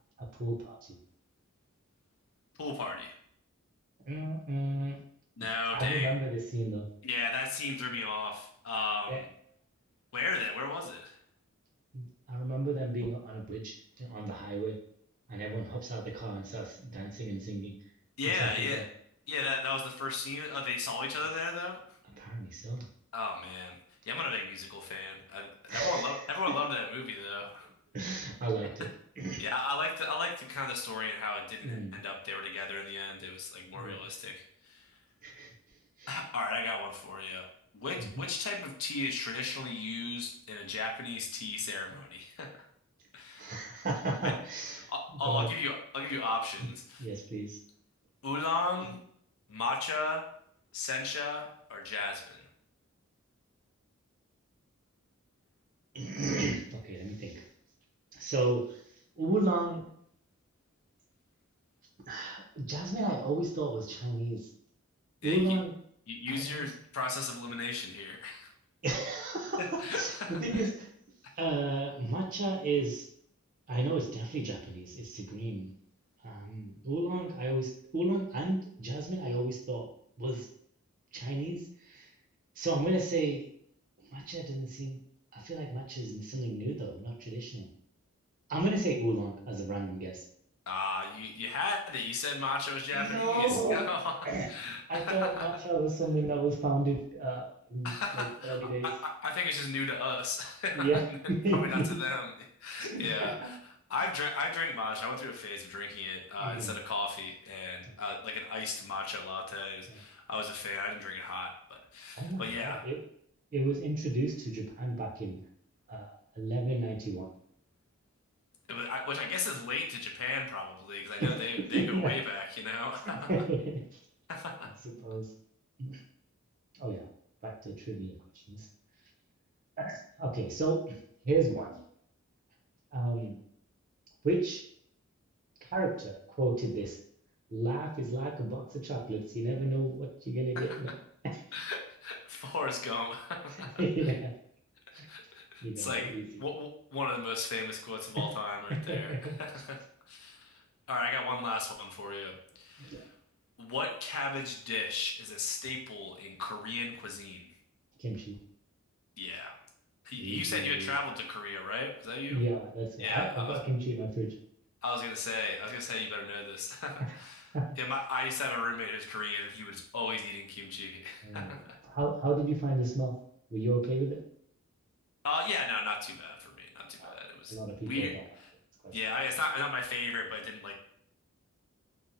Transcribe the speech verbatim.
A pool party. Pool party. Mm-mm. No, I dang. remember this scene though. Yeah, that scene threw me off. Um, yeah. Where then? Where was it? I remember them being on a bridge on the highway, and everyone hops out the car and starts dancing and singing. What's Yeah, happening yeah, there? yeah. That that was the first scene. Oh, they saw each other there though. Apparently so. Oh man, yeah, I'm not a big musical fan. I, everyone loved everyone loved that movie though. I liked it. Yeah, I liked the, I liked the kind of story and how it didn't Mm, end up they were together in the end. It was like more mm, realistic. All right, I got one for you. Which mhm. which type of tea is traditionally used in a Japanese tea ceremony? I'll, I'll give God, you I'll give you options: yes, please. oolong, matcha, sencha, or jasmine. Okay, let me think. So, oolong, jasmine, I always thought was Chinese. Yeah, you, can- Oolong, you use I, your process of elimination here. the thing is, uh, matcha is, I know it's definitely Japanese. It's supreme. Um, oolong, I always oolong and jasmine, I always thought was Chinese. So I'm gonna say matcha doesn't seem. I feel like matcha is something new though, not traditional. I'm gonna say oolong as a random guess. Ah, you you had it. You said matcha was Japanese. Come No, on. I thought matcha was something that was founded uh, in like early I, days. I, I think it's just new to us, Yeah. probably not to them. Yeah, I drink I drink matcha. I went through a phase of drinking it uh, instead of Mhm. coffee, and uh, like an iced matcha latte. Is- I was a fan. I didn't drink it hot, but Oh my but God! yeah. It it was introduced to Japan back in uh, eleven ninety-one. It was, I, which I guess is late to Japan probably because I know they they go way back, you know. I suppose. Oh yeah, back to trivia questions. Okay, so here's one. Um, which character quoted this? Life is like a box of chocolates. You never know what you're gonna get. Forrest Gump. Yeah, you It's know, like easy. w- one of the most famous quotes of all time, right there. All right, I got one last one for you. Yeah. What cabbage dish is a staple in Korean cuisine? Kimchi. Yeah. Y- You said you had Easy. traveled to Korea, right? Is that you? Yeah, that's it. I, Yeah, I I've was got kimchi in my fridge. I was gonna say I was gonna say you better know this. Yeah, my, I used to have a roommate who's Korean, and he was always eating kimchi. Uh, how how did you find the smell? Were you okay with it? Uh, yeah, no, not too bad for me. Not too bad. It A was lot of people weird. don't. It's quite Yeah, I- it's not not my favorite, but it didn't like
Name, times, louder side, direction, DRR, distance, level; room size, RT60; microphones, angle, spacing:
voice 1, 0.4-0.8 4.1-5.0 5.7-6.9 9.1-9.2 11.9-14.8 15.3-17.7 18.3-18.8 22.1-22.9 25.7-26.2 27.9-28.9 29.2-29.4 31.6-31.9 33.7-34.0 35.2-35.5 36.0-36.1 38.0-38.2 43.4-45.5 47.0-47.6 55.9-57.4 58.1-58.8 59.2-59.8 62.1-64.5 65.2-65.7 66.3-66.6 68.8-70.9 71.4-73.0 73.7-75.7 76.2-79.9 80.2-80.5 81.1-82.1 82.6-83.5 84.1-85.0 85.3-87.7 88.5-90.2 92.9-93.9 94.2-94.5 94.9-98.9 100.7-101.8 102.8-103.5 106.4-106.7 109.9-110.0 112.1-113.0 113.5-115.4 115.9-117.3 121.2-121.3 121.7-122.1 123.0-123.8 124.8-125.3 125.8-126.0 126.7-127.1 127.4-128.1 128.5-128.7 129.8-131.0 131.2-131.8 132.9-133.4 134.2-134.6 135.6-137.0 137.5-140.9 141.2-141.4 143.8-144.3 144.9-145.1 145.6-146.3 148.2-148.3 148.7-149.4 152.8-153.0 158.0-158.4 160.1-160.9 162.3-164.3 167.5-167.7 171.2-171.6 171.9-173.1 173.5-174.2 177.0-177.1 177.5-178.2 178.8-179.0, right 2 dB, 40° right, 1 dB, 0.5 m, -33 dB
voice 2, 2.6-3.1 5.4-6.1 7.0-9.3 10.1-11.1 18.2-18.8 19.3-21.8 23.1-23.8 24.1-27.7 28.8-28.9 29.4-34.9 36.1-37.5 37.7-42.6 43.1-43.5 44.2-44.4 44.9-47.1 48.2-49.0 49.5-50.3 50.7-52.4 65.2-65.5 66.1-68.5 69.8-70.4 90.7-94.2 94.5-95.5 97.8-101.2 101.5-103.6 103.9-112.9 118.7-123.3 124.3-124.7 140.6-140.9 141.5-144.1 145.1-149.8 150.1-150.6 150.9-153.1 153.6-157.5 159.2-159.6 160.0-162.4 163.0-163.6 164.8-167.5 167.8-171.8 175.2-177.6 177.8-178.5 178.9-180.7, left 3 dB, 90° left, 2 dB, 0.5 m, -35 dB
2.7 x 2.0 x 2.6 m, 0.65 s
head